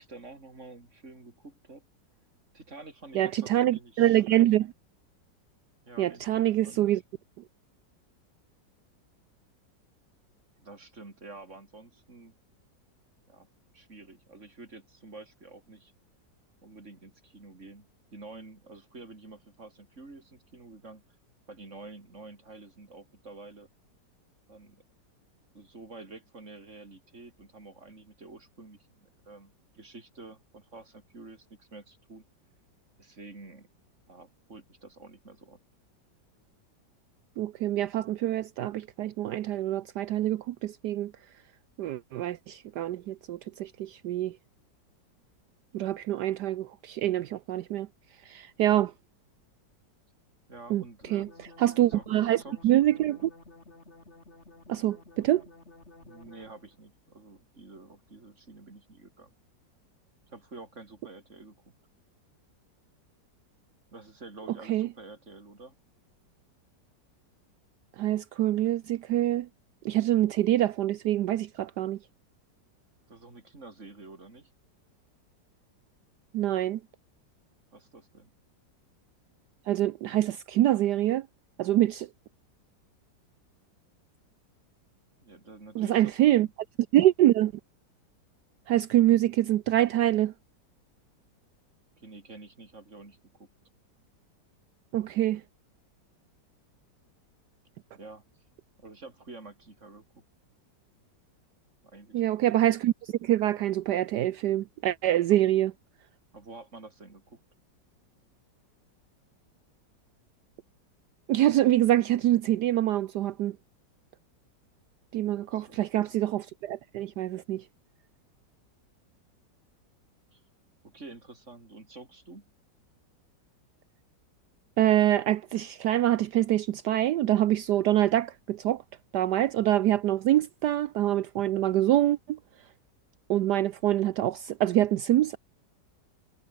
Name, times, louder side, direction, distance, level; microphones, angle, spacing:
voice 1, 0.0-1.8 2.5-4.4 5.9-6.9 10.6-12.4 13.3-13.5 13.7-15.9 16.6-21.0 21.5-23.7 24.5-24.8 25.5-32.2 33.0-33.7 34.1-35.6 50.5-51.3 51.6-52.1 52.4-52.7 56.0-59.3 60.3-61.7 63.9-65.7 73.1-74.5 77.7-78.3 85.2-86.5 92.0-93.5 97.9-98.2 98.8-100.2 101.8-102.2 105.3-105.4 106.3-107.4 115.3-115.9 120.3-120.4 120.8-122.5, right 3 dB, 40° right, 4.3 m, -49 dB
voice 2, 3.1-4.7 6.0-7.0 37.4-41.1 41.8-44.4 45.7-47.9 48.3-48.9 50.7-50.8 51.1-51.3 51.6-53.3 54.7-55.4 64.7-64.9 68.0-69.5 69.8-72.0 76.3-76.8 79.7-81.3 81.6-82.1 85.8-86.5 86.9-87.5 88.7-90.3 94.9-95.4 102.1-105.7 111.3-113.6 115.1-117.6 124.8-128.8 129.1-132.4 133.3-135.4, right 13 dB, 70° right, 1.2 m, -25 dB
sound 1, 51.0-56.8, left 2 dB, 35° left, 4.2 m, -52 dB
omnidirectional pair, 2.0 m